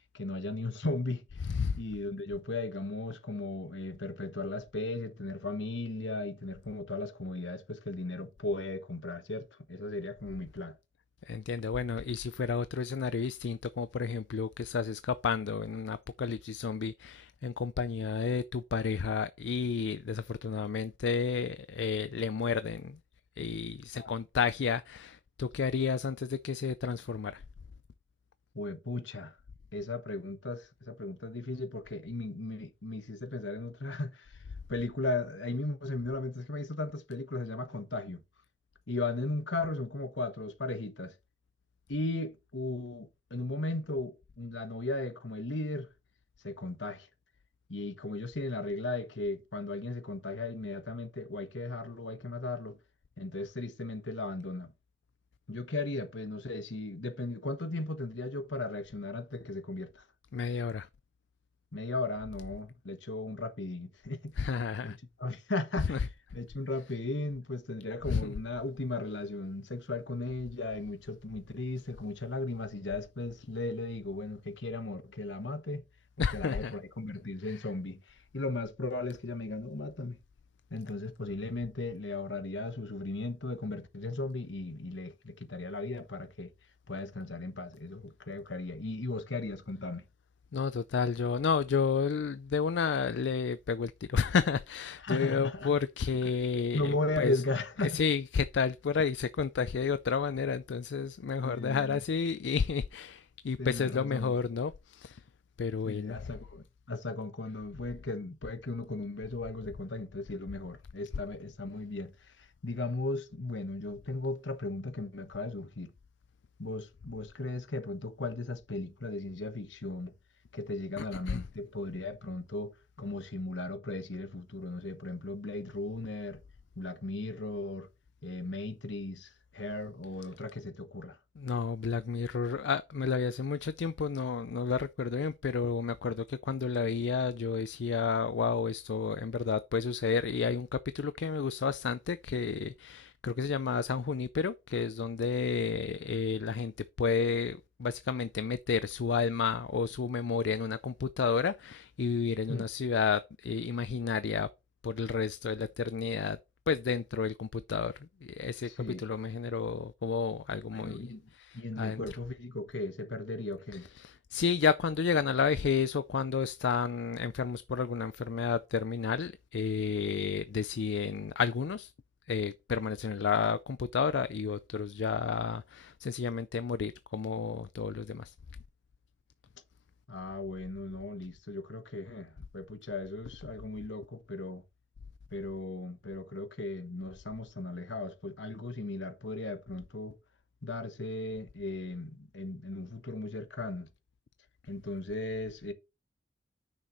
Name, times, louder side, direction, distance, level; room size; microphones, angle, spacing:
voice 1, 0.1-1.5 1.8-10.8 23.9-24.1 28.5-29.4 29.7-34.4 34.7-38.2 38.9-41.1 41.9-45.9 46.4-47.1 47.7-52.8 53.2-54.7 55.5-60.0 61.7-64.5 64.8-64.9 65.2-66.1 66.3-75.8 76.3-80.2 80.7-86.5 86.9-90.1 95.0-95.7 96.7-98.0 101.4-102.0 103.6-104.3 105.8-115.9 116.6-120.1 120.5-126.4 126.8-127.9 128.2-131.2 152.5-152.7 158.8-159.0 160.7-163.9 180.1-184.6 185.3-190.2 190.6-193.9 194.7-195.7, left 2 dB, 90° left, 1.1 m, -36 dB
voice 2, 1.4-1.8 11.2-23.0 23.4-27.4 60.3-60.9 64.4-65.0 65.9-66.1 68.1-68.3 76.2-76.8 77.5-77.6 90.5-97.4 97.8-105.2 105.6-106.3 121.0-121.4 131.4-154.5 154.8-156.4 156.7-158.7 159.0-162.0 164.0-171.9 172.3-178.3, left 6 dB, 75° left, 0.4 m, -31 dB
9.2 x 6.5 x 3.1 m
head